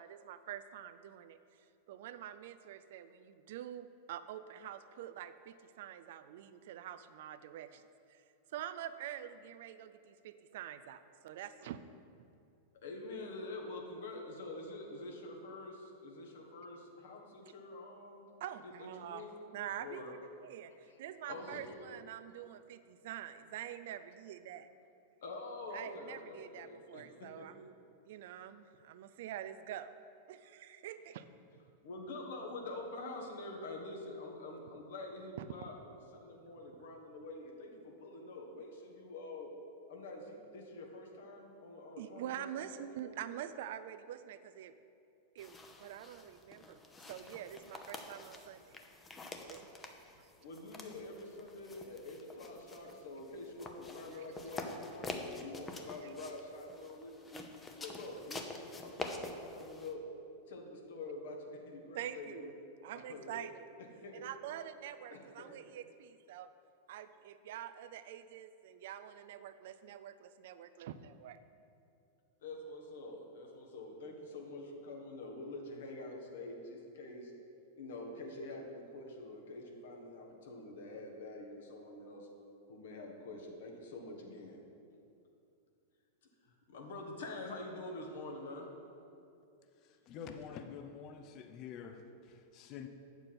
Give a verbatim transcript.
This is my first time doing it. But one of my mentors said when you do an open house, put like fifty signs out leading to the house from all directions. So I'm up early getting ready to go get these fifty signs out. So that's... Amen. Well, congrats. So is, it, is this your first, is this your first house that you're on? Oh, uh, nah, I mean, yeah. This is my oh. first one I'm doing fifty signs. I ain't never did that. Oh. I ain't never did that before. So I'm, you know, I'm, I'm going to see how this goes. Well, good luck with the open house and everything. Listen, I'm, I'm, I'm glad to hear you out Sunday morning grinding away. And thank you for pulling up. Make sure you, uh, I'm not, this is your first time? On, on well, I'm listening, I must have already listened because it, it, but I don't remember. So, yeah, this is my first time on Sunday. Well, do you every Sunday at eight o'clock start? So, in case you want to run like that, you want to run like that. Tell the story about your Thank you. I'm excited. And I love the network because I'm with E X P. So I, if y'all other agents and y'all want to network, let's network, let's network, let's network. That's what's up. That's what's up. Thank you so much for coming up. We'll let you hang out on stage just in case, you know, in case you have any question or in case you find an opportunity to add value to someone else who may have a question. Thank you so much again. My brother Taz, how you doing this morning, man? Good morning, good morning. Sitting here, sitting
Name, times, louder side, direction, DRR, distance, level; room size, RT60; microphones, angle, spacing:
voice 1, 0.0-1.4 1.9-7.8 8.1-8.2 8.5-12.2 18.4-19.3 19.5-24.7 25.7-27.7 28.1-29.9 30.3-31.3 35.4-35.5 42.0-44.7 45.3-48.8 49.5-49.7 54.1-54.2 56.0-56.1 61.9-62.5 62.8-63.7 64.1-66.5 66.9-71.4, right 11 dB, 60° right, 12 dB, 0.4 m, -46 dB
voice 2, 12.7-18.3 18.8-19.4 19.8-20.1 20.9-21.0 21.3-21.8 22.3-22.4 25.2-27.5 31.8-39.5 39.9-43.2 50.4-57.5 57.8-60.0 60.5-62.5 63.1-63.3 64.0-64.2 65.1-65.6 72.4-77.3 77.7-82.3 82.7-84.6 86.7-88.7, left 2 dB, 70° left, 1 dB, 1.5 m, -46 dB
sound 1, 45.4-59.9, left 2 dB, 15° left, 0.8 m, -47 dB
voice 3, 89.8-92.9, left 7 dB, 45° left, 7 dB, 0.6 m, -47 dB
8.8 x 6.9 x 4.3 m, 2.6 s
hypercardioid pair, 100°, 0 cm